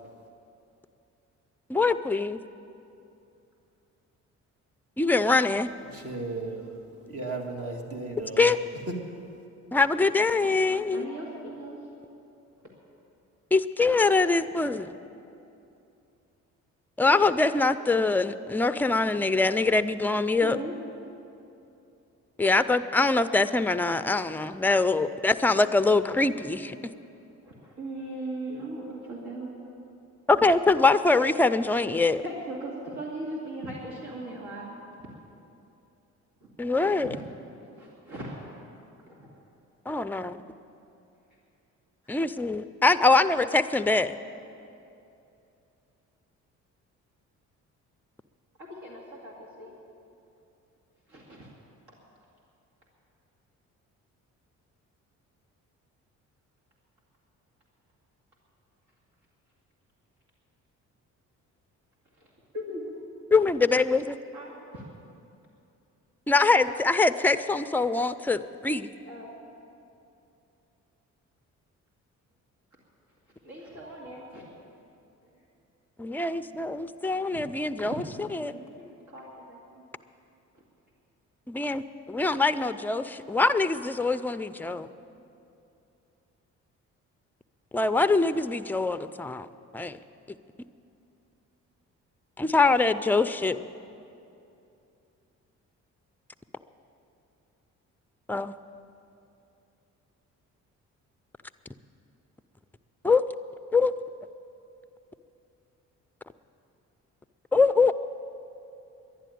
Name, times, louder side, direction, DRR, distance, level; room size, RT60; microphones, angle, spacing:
voice 1, 1.7-2.4 5.0-5.7 8.4-8.6 9.7-11.0 13.5-14.9 17.0-20.6 22.4-26.8 30.3-32.2 36.6-37.1 39.9-40.4 42.1-44.1 63.3-64.2 66.3-68.9 76.0-78.0 78.3-78.5 81.5-84.9 87.7-89.5 89.7-90.0 92.4-93.6 98.3-98.5 103.0-103.2 103.7-103.9 107.5-107.9, left 3 dB, 5° left, 11 dB, 0.4 m, -23 dB
voice 2, 5.9-8.5 8.9-9.0, right 2 dB, 50° right, 2 dB, 2.0 m, -35 dB
voice 3, 10.9-11.8 20.4-20.8 27.0-27.1 27.4-29.5 32.2-35.1 36.4-37.2 37.8-38.3 39.0-39.3 48.6-49.8 51.1-51.5 51.9-52.0 62.1-62.8 64.3-64.8 69.0-69.4 73.4-74.5 75.2-75.5 77.3-78.0 78.4-79.8, right 1 dB, 70° right, -3 dB, 2.5 m, -39 dB
11.0 x 11.0 x 9.2 m, 2.7 s
cardioid pair, 90°, 30 cm